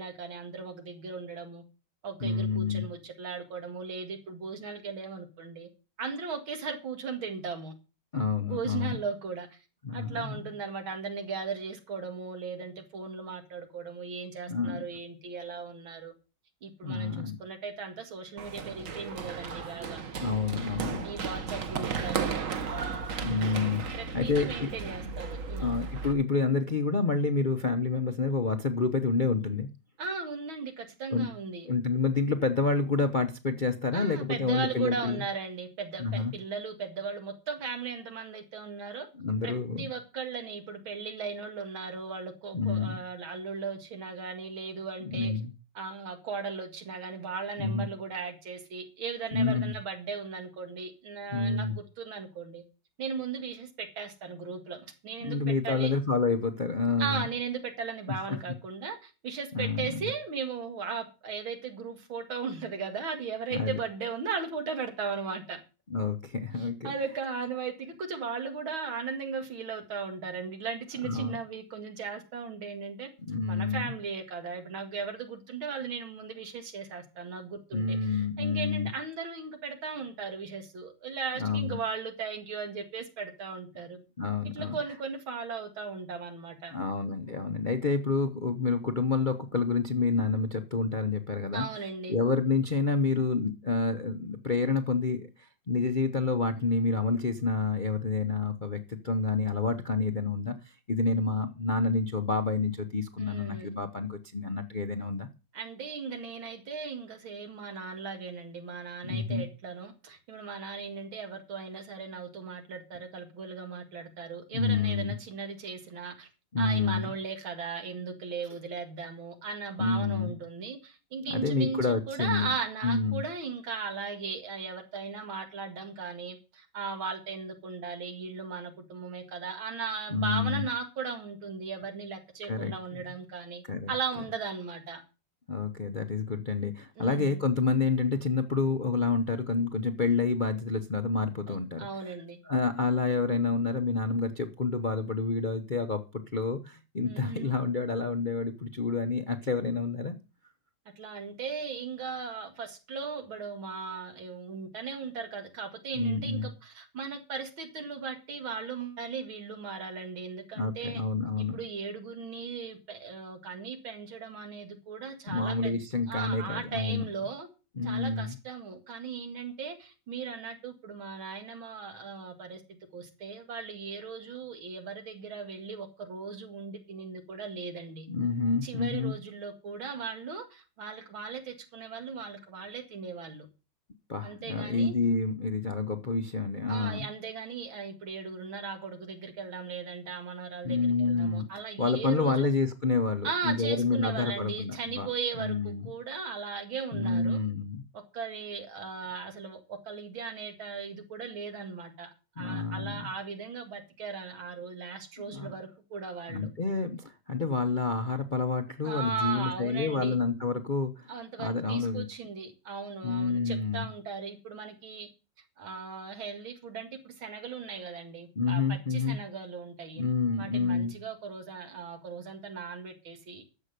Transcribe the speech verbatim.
కానీ అందరం ఒక దగ్గర ఉండడము, ఒక దగ్గర కూర్చొని హ్మ్. ముచ్చట్లాడుకోవడము, లేదు ఇప్పుడు భోజనాలకెళ్ళామనుకోండి, అందరం ఒకేసారి కూర్చొని తింటాము. అవును. అవును. భోజనాల్లో కూడా. అట్లా ఆ! ఉంటుందనమాట. అందరిని గ్యాదర్ జేసుకోవడము, లేదంటే ఫోన్‌లు మాట్లాడుకోవడము, ఏం ఆ! చేస్తున్నారు, ఏంటి, ఎలా ఉన్నారు. ఇప్పుడు మనం ఆ! చూసుకున్నట్టయితే అంతా సోషల్ మీడియా పెరిగిపోయింది గదండీ బాగా. అవును. అవును. ఈ వాట్సాప్ గ్రూప్‌లని హ్మ్. అయితే ప్రతీదీ ఇప్ మెయింటైన్ జేస్తారు. హ్మ్. ఆహ్, ఇప్పుడు ఇప్పుడు అందరికీ గూడా మళ్ళీ మీరు ఫ్యామిలీ మెంబర్స్ అందరికి ఒక వాట్సాప్ గ్రూప్ అయితే ఉండే ఉంటుంది. ఆ! ఉందండి. ఉన్ ఖచ్చితంగా ఉంది. ఉంటుంది. మరి దీంట్లో పెద్దవాళ్ళు కూడా పార్టిసిపేట్ చేస్తారా? ఆ! లేకపోతే ఓన్లీ పెద్దవాళ్ళు పిల్లలు గూడా పిల్లలు ఉన్నారండి. పెద్ద పె ఆహా! పిల్లలు, పెద్దవాళ్ళు మొత్తం ఫ్యామిలీ ఎంతమందైతే ఉన్నారో అందరూ ప్రతి ఒక్కళ్ళని ఇప్పుడు పెళ్ళిళ్ళైనోళ్ళున్నారు. వాళ్ళు కొ కొ హ్మ్. ఆహ్, అల్లుళ్ళొచ్చినా గానీ, లేదు అంటే హ్మ్. ఆహ్, కోడళ్ళొచ్చినా గానీ, వాళ్ళ హ్మ్. నంబర్‌లు గూడా యాడ్ చేసి, ఏదన్నా హ్మ్. ఎవరిదన్నా బర్త్‌డే ఉందనుకోండి, నా నాకు హ్మ్. గుర్తుందనుకోండి, నేను ముందు విషెస్ పెట్టేస్తాను గ్రూప్‌లో. ఇంక నేనెందుకు మిగతా పెట్టాలి వాళ్ళందరూ ఫాలో అయిపోతారు. ఆ! ఆ! నేనెందుకు పెట్టాలనే భావన కాకుండా, విషెస్ ఆ! పెట్టేసి మేము ఆహ్, ఏదైతే గ్రూప్ ఫోటో ఉంటది గదా! అది ఎవరైతే అది. బర్త్‌డే ఉందో ఆళ్ళ ఫోటో పెడతామనమాట. ఓకే. ఓకే. అదొక ఆనవాయితీగా కొంచెం వాళ్ళు గూడా ఆనందంగా ఫీలవుతా ఉంటారండి. ఇలాంటి చిన్న ఆ! చిన్నవి కొంచెం చేస్తా ఉంటే ఏంటంటే, మన హ్మ్. ఫ్యామిలీయే కదా! ఇప్పుడు నాకు ఎవరిది గుర్తుంటే వాళ్ళది నేను ముందు విషెస్ చేసేస్తాను నాకు గుర్తుంటే. హ్మ్. హ్మ్. ఇంకేంటంటే అందరూ ఇంక పెడతా ఉంటారు విషెస్. లాస్ట్‌కి ఇంక అవును. వాళ్ళు థాంక్ యూ అని జెప్పేసి పెడతా ఉంటారు. అవును. ఇట్లా అవును. కొన్ని కొన్ని ఫాలో అవుతా ఉంటామనమాట. అవునండి. అవునండి. అయితే ఇప్పుడు కు మీరు కుటుంబంలో ఒక్కొక్కళ్ళ గురించి మీ నాన్నమ్మ చెప్తూ ఉంటారని చెప్పారు గదా! అవునండి. ఎవరి నుంచైనా మీరు ఆహ్, ప్రేరణ పొంది నిజ జీవితంలో వాటిని మీరు అమలు చేసిన ఎవరిదైనా ఒక వ్యక్తిత్వం గాని, అలవాటు కానీ ఏదైనా ఉందా? ఇది నేను మా నాన్న నుంచో, బాబాయ్ నుంచో తీసుకున్నాను. హ్మ్. నాకిది బా పనికొచ్చింది అన్నట్టుగా ఏదైనా ఉందా? అంటే ఇంక నేనైతే ఇంక సేమ్ మా నాన్నలాగేనండి. మా నాన్నయితే హుహు. ఎట్లనో ఇప్పుడు మా నాన్న ఏంటంటే ఎవరితో అయినా సరే నవ్వుతూ మాట్లాడతారు, కలుపుగోలుగా మాట్లాడతారు. ఎవరన్నా హ్మ్. ఏదన్నా చిన్నది చేసినా ఆ! ఈ హ్మ్. మనోళ్ళే కదా! ఎందుకులే వదిలేద్దాము అన్న భావన హ్మ్. ఉంటుంది. ఇంక అదే మీకు కూడా ఇంచుమించు కూడా వచ్చింది. ఆ! నాకు హ్మ్. కూడా ఇంకా అలాగే ఆహ్, ఎవరితో అయినా మాట్లాడడం కానీ, ఆహ్, వాళ్ళతో ఎందుకుండాలి, ఈళ్ళు మన కుటుంబమే కదా! అన్న భావన హ్మ్. నాకు కూడా ఉంటుంది. ఎవరిని లెక్క చేయకుండా కరెక్ట్. ఉండడం కానీ, కరెక్ట్. అలా కరెక్ట్. ఉండదనమాట. ఓకే. థట్ ఈస్ గుడ్ అండి. అలాగే హ్మ్. కొంతమందేంటంటే చిన్నప్పుడు ఒకలా ఉంటారు. కొం కొంచెం పెళ్ళయి బాధ్యతలొచ్చిన తర్వాత మారిపోతూ ఓహ్! ఉంటారు. అవునండి. ఆహ్, అలా ఎవరైనా ఉన్నారా? మీ నాన్నమ్మ గారు చెప్పుకుంటూ బాధపడు వీడైతే ఒకప్పట్లో ఇంత హుహు. ఇలా ఉండేవాడు, అలా ఉండేవాడు. ఇప్పుడు చూడు అని అట్లా ఎవరైనా ఉన్నారా? అట్లా అంటే ఇంగా ఫస్ట్‌లో ఇప్పుడు మా ఉంటానే ఉంటారు కదా! కాపోతే హ్మ్. ఏంటంటే హ్మ్. ఇంక మన పరిస్థితులను బట్టి వాళ్ళు మారాలి, వీళ్ళు మారాలండి. ఎందుకంటే ఓకే. అవును. అవును. ఇప్పుడు ఏడుగురిని పె ఆహ్, కని పెంచడం అనేది కూడా చాలా మామూలు పెద్ద విషయం ఆ! కానే ఆ కాదు. అవును. టైంలో చాలా హ్మ్. కష్టము. కానీ ఏంటంటే మీరన్నట్టు ఇప్పుడు మా నాయనమ్మ ఆహ్, పరిస్థితికొస్తే వాళ్ళు ఏ రోజు ఎవరి దగ్గర వెళ్లి ఒక్క రోజు ఉండి తినింది కూడా లేదండి. హుహు. చివరి హుహు. రోజుల్లో కూడా వాళ్ళు వాళ్ళకి వాళ్ళే తెచ్చుకునేవాళ్ళు. వాళ్ళకి వాళ్ళే తినేవాళ్ళు. అబ్బా! ఆహ్, అంతేగాని ఇది ఇది చాలా గొప్ప విషయం అండి. ఆ! ఆ! అంతేగాని ఆహ్, ఇప్పుడు ఏడుగురున్నారు ఆ కొడుకు దగ్గరికెళ్దాం, లేదంటే ఆ మనవరాలు హ్మ్. దగ్గరికెళ్దాము. అలా వాళ్ళ ఏ పనులు రోజు వాళ్ళే జేసుకునేవాళ్ళు. ఆ! ఇంకెవరి మీద చేసుకునేవాళ్ళండి. ఆధారపడకుండా. అబ్బా! చనిపోయే వరకు హ్మ్. కూడా అలాగే ఉన్నారు. హ్మ్. ఒక్కరి ఆహ్, అసలు ఒకళ్ళ ఇది అనేట ఇది కూడా లేదనమాట. ఆహ్, అలా ఆ! ఆ విధంగా బతికారు ఆ రోజు లాస్ట్ రోజుల ఆ! వరకు కూడా వాళ్ళు. అంటే, అంటే వాళ్ళ ఆహారపు అలవాట్లు, ఆ! వాళ్ళ జీవన శైలి అవునండి. వాళ్ళని అంతవరకు అంతవరకు ఆదర అవును. తీసుకొచ్చింది. అవును. అవును. చెప్తా హ్మ్. ఉంటారు. ఇప్పుడు మనకి ఆహ్, హెల్తీ ఫుడ్ అంటే ఇప్పుడు శనగలున్నాయి గదండీ! ప హుహు. పచ్చి హుహు. శనగలు ఉంటాయి. హ్మ్. వాటిని హ్మ్. మంచిగా ఒక రోజు ఆహ్, ఒక రోజంతా నానబెట్టేసి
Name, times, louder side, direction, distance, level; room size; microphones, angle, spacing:
voice 1, 0.0-1.6 2.0-5.7 6.0-7.7 8.4-9.6 9.9-16.1 16.6-20.1 21.0-22.4 23.9-25.8 30.0-31.7 33.9-39.1 39.4-45.3 45.7-52.6 53.0-55.9 57.0-65.6 66.6-73.1 73.5-84.0 84.5-86.7 91.5-92.2 103.2-103.7 105.5-116.3 116.6-135.0 137.0-137.4 141.5-142.4 147.1-147.5 151.0-161.0 161.4-167.5 167.8-178.1 178.6-183.5 184.2-184.9 186.7-192.5 193.2-197.4 197.9-202.1 202.4-206.5 208.8-210.2 211.1-215.1 215.6-220.0 220.4-223.4, right 5 dB, 90° right, 2.8 m, -37 dB
voice 2, 2.2-2.9 8.1-9.0 9.8-10.5 14.5-14.8 16.8-17.4 20.2-21.1 23.2-24.7 25.6-29.7 31.1-31.3 31.7-35.2 36.0-36.3 39.2-39.9 42.5-43.0 45.0-45.5 47.6-47.9 49.3-49.7 51.3-51.8 55.2-57.3 58.1-58.4 59.5-60.1 63.5-63.8 65.9-66.9 71.0-71.4 73.3-73.9 77.7-78.9 81.4-81.8 84.2-84.8 86.7-91.7 92.1-105.3 109.0-109.5 114.5-115.2 116.5-117.1 119.8-120.4 121.3-122.5 122.8-123.2 130.1-130.6 132.5-133.0 133.7-133.9 135.5-141.9 142.4-150.2 155.9-156.5 160.6-161.6 165.3-167.1 167.8-168.4 178.1-179.1 184.1-187.1 190.6-191.5 191.8-195.1 195.3-195.9 196.9-197.8 202.4-203.1 205.3-205.5 206.3-211.1 211.4-212.0 213.0-213.9 218.4-219.2 220.0-221.0, left 4 dB, 45° left, 0.6 m, -28 dB
Run, 18.4-26.1, right 5 dB, 50° right, 1.3 m, -35 dB
12.0 x 7.5 x 6.7 m
omnidirectional pair, 2.1 m